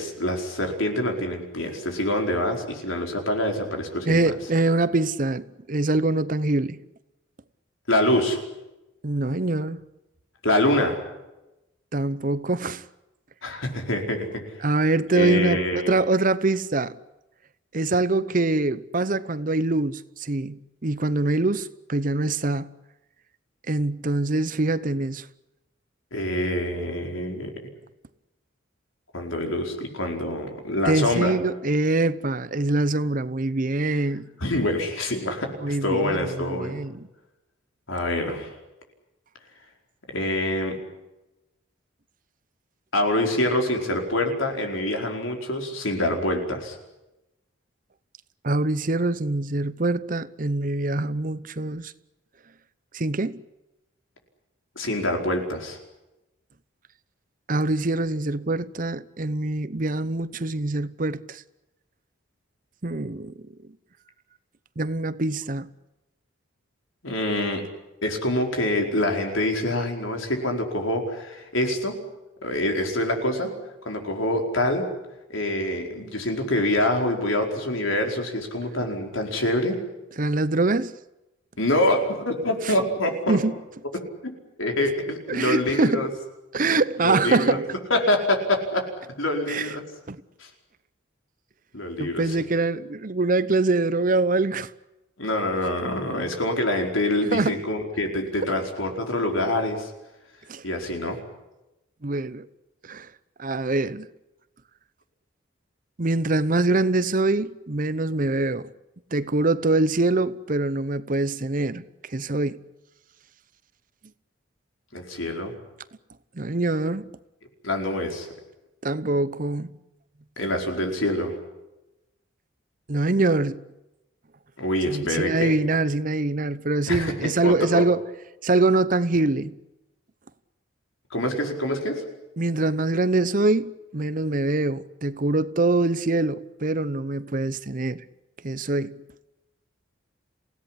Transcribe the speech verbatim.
La serpiente no tiene pies. Te sigo donde vas y si la luz se apaga, desaparezco sin Eh, más. eh, una pista, es algo no tangible. La luz, No, señor, la luna. tampoco. A ver, te doy una, otra, Eh, otra pista. Es algo que pasa cuando hay luz, sí. Y cuando no hay luz, pues ya no está. Entonces, fíjate en eso. eh, cuando hay luz y cuando la Te sombra. sigo. Epa, es la sombra. Muy bien. Buenísima. Muy Estuvo buena, bien, muy estuvo buena. bien. A ver. eh, abro y cierro sin ser puerta. En mí viajan muchos sin dar vueltas. Abro y cierro sin ser puerta. En mi viaja muchos. ¿Sin qué? Sin dar vueltas. Abro y cierro sin ser puerta. En mi viajan muchos sin ser puertas. Hmm, Dame una pista. Mm, es como que la gente dice, ay, no, es que cuando cojo esto, eh, esto es la cosa, cuando cojo tal, eh, yo siento que viajo y voy a otros universos y es como tan, tan chévere. ¿Serán las drogas? No, Eh, los libros, los libros, Ah, los libros, los yo pensé que libros. era alguna clase de droga o algo. No, no, no, no, no, es como que la gente dice como que te, te transporta a otros lugares y así, ¿no? Bueno, a ver. Mientras más grande soy, menos me veo. Te cubro todo el cielo, pero no me puedes tener. ¿Qué soy? El cielo, No, señor, las nubes, tampoco. el azul del cielo. No, señor, Uy, sin, sin espere que... adivinar, sin adivinar. Pero sí, es algo, es algo, Otro. es algo no tangible. ¿Cómo es que es? ¿Cómo es que es? Mientras más grande soy, menos me veo. Te cubro todo el cielo, pero no me puedes tener. ¿Qué soy?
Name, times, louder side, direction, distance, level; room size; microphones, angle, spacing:
voice 1, 0.0-4.3 7.9-8.4 10.4-11.0 13.4-14.3 15.1-16.0 26.1-27.5 29.1-31.3 34.4-36.8 37.9-38.5 40.1-40.8 42.9-46.7 54.7-55.8 67.0-67.6 68.0-72.0 72.4-73.5 73.8-74.8 75.3-79.8 81.6-83.4 84.6-86.1 87.0-87.6 87.9-88.9 89.2-89.8 90.4-90.5 91.7-92.2 95.2-99.9 100.6-101.2 114.9-115.5 117.6-118.3 120.4-121.4 124.6-125.5 126.9-127.8 131.1-132.0, left 1 dB, 85° left, 4.9 m, -25 dB
voice 2, 4.1-6.8 9.0-9.8 11.9-12.8 14.6-17.0 17.7-22.7 23.7-25.3 30.8-34.3 35.6-37.1 48.4-51.9 52.9-53.4 57.5-61.4 62.8-63.3 64.8-65.7 80.2-81.0 82.6-82.7 83.3-83.6 85.3-86.1 86.5-87.7 89.5-89.7 90.1-90.2 92.0-94.7 97.3-97.6 98.5-98.6 100.5-100.6 102.0-102.5 102.8-103.1 103.4-104.1 106.0-108.7 109.1-112.6 116.3-117.1 118.8-119.8 122.9-123.6 124.9-128.0 128.4-129.5 132.4-138.0 138.4-139.0, right 2 dB, 40° right, 0.8 m, -24 dB
28.0 x 17.0 x 10.0 m
head